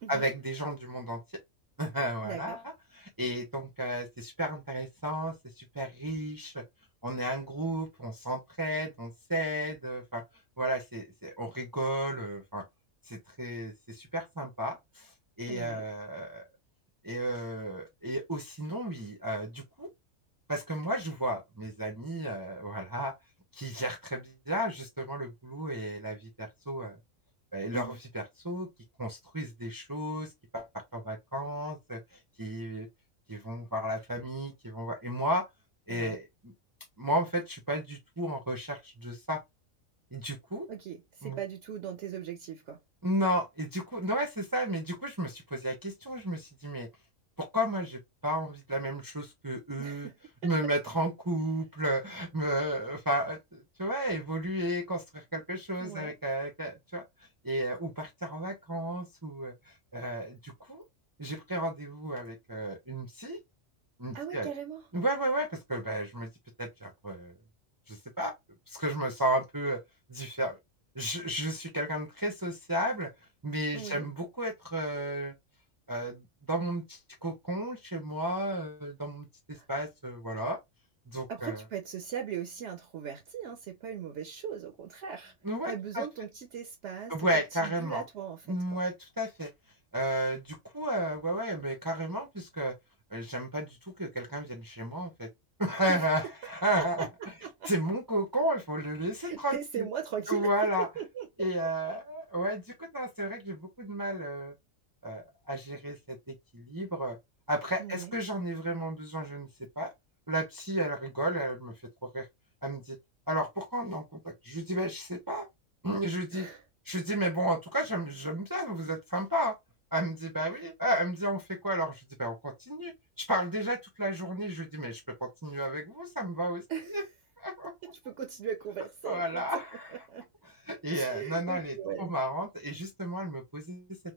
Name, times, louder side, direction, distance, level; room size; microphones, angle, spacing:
voice 1, 0.1-1.2 1.8-2.6 3.0-6.6 7.0-10.2 10.6-12.6 13.1-15.1 15.4-16.4 17.0-19.9 20.5-23.1 23.5-27.0 27.5-28.7 29.0-32.0 32.4-32.9 33.3-35.5 35.9-36.5 37.0-39.4 40.1-40.7 41.2-41.4 43.0-46.9 47.4-50.1 50.4-57.0 57.4-60.8 61.2-63.4 64.0-64.5 64.9-66.3 66.6-67.4 67.9-68.3 68.7-69.8 70.1-70.6 70.9-73.1 73.4-75.3 75.9-80.6 81.1-81.6 85.4-86.0 87.1-88.0 88.5-89.5 89.9-92.7 93.1-95.3 95.6-97.3 97.7-99.9 100.3-100.9 101.4-104.5 105.0-107.2 107.5-109.5 109.8-109.9 110.3-111.7 112.0-112.3 112.6-113.0 113.3-115.5 115.8-116.5 116.9-119.6 119.9-122.9 123.2-127.0 127.4-127.7 129.0-129.9 130.7-134.0, right 1 dB, 25° right, 0.5 m, -33 dB
voice 2, 2.2-2.6 15.5-15.8 27.7-28.0 35.9-36.2 40.7-42.8 49.8-50.1 55.8-56.1 64.1-64.8 73.7-74.1 79.5-79.7 81.3-85.3 85.6-88.5 95.9-96.1 97.0-97.1 97.4-97.7 99.2-100.5 101.0-101.7 107.8-108.1 116.3-116.6 120.5-120.6 126.7-126.9 127.8-129.4 130.1-130.3 130.9-132.1, right 8 dB, 70° right, 0.9 m, -39 dB
3.5 x 2.1 x 2.9 m
omnidirectional pair, 1.4 m